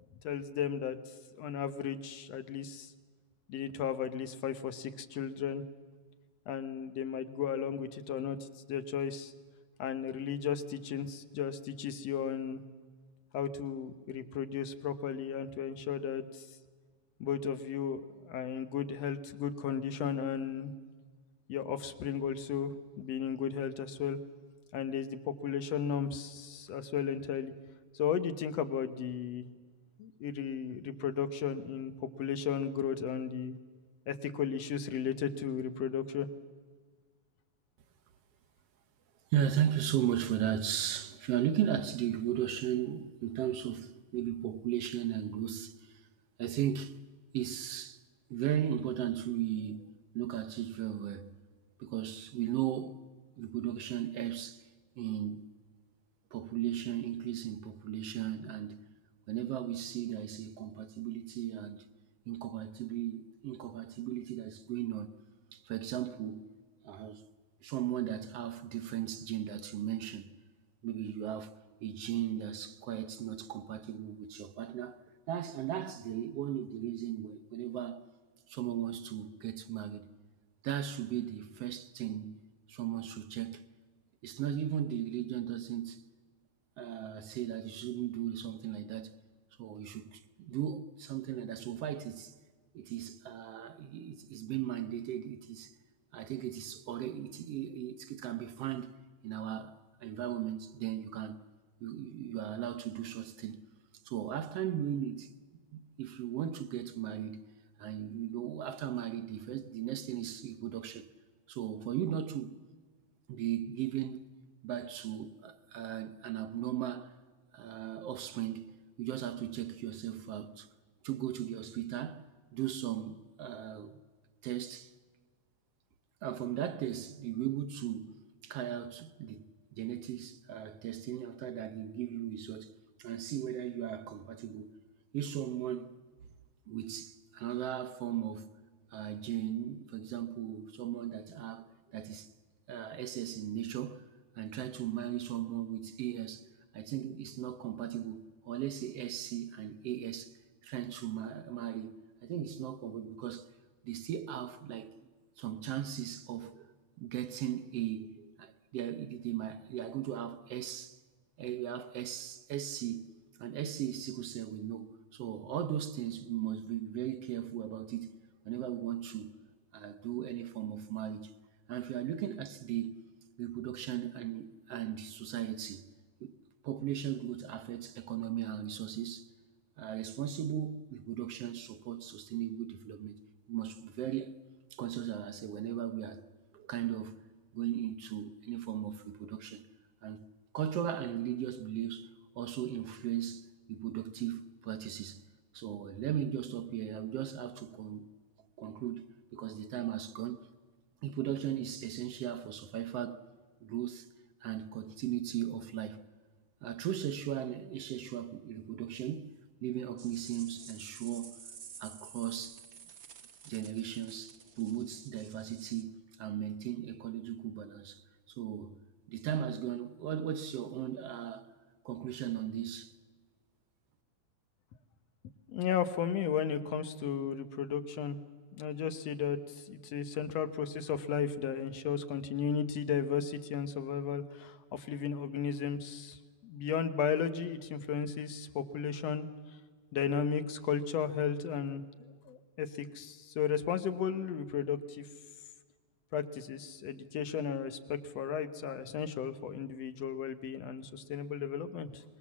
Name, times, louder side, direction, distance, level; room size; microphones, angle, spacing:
voice 1, 0.2-2.9 3.5-5.6 6.5-9.3 9.8-12.6 13.3-16.5 17.2-20.7 21.5-24.2 24.7-27.5 27.9-29.5 30.0-33.6 34.1-36.3 225.5-228.2 228.6-239.3 239.9-245.1 246.1-252.0, left 8 dB, 65° left, 2.0 m, -34 dB
voice 2, 39.3-46.1 46.4-47.0 47.3-48.0 48.3-49.9 50.1-51.3 51.8-53.0 53.4-54.7 55.0-55.5 56.3-58.8 59.3-61.9 62.3-65.2 65.5-66.5 66.8-67.2 67.6-70.3 70.8-75.0 75.3-78.0 78.5-80.1 80.6-82.4 82.7-83.6 84.2-86.0 86.8-89.2 89.6-92.3 92.7-95.7 96.1-98.9 99.2-101.5 101.8-103.6 104.0-105.3 105.7-107.5 107.8-111.1 111.5-112.6 113.3-114.3 114.6-117.2 117.5-120.7 121.0-122.2 122.5-124.0 124.4-124.9 126.2-129.5 129.7-134.7 135.1-135.9 136.7-138.5 138.9-142.3 142.7-144.0 144.3-152.0 152.2-153.5 153.8-154.9 155.4-161.0 161.4-163.1 163.4-168.2 168.4-169.3 169.7-171.3 171.7-173.0 173.4-175.9 176.2-176.4 176.6-179.3 179.8-183.2 183.5-184.3 184.7-186.2 186.5-187.2 187.5-189.7 190.0-190.3 190.5-195.2 195.5-198.1 198.6-200.4 201.0-203.2 203.6-204.1 204.4-206.1 206.6-209.3 209.6-211.4 211.8-212.6 213.4-218.8 219.1-221.5 221.8-223.0, right 11 dB, 70° right, 1.6 m, -37 dB
sound 1, 210.0-215.8, right 7 dB, 55° right, 1.5 m, -52 dB
24.5 x 21.5 x 7.3 m
omnidirectional pair, 3.4 m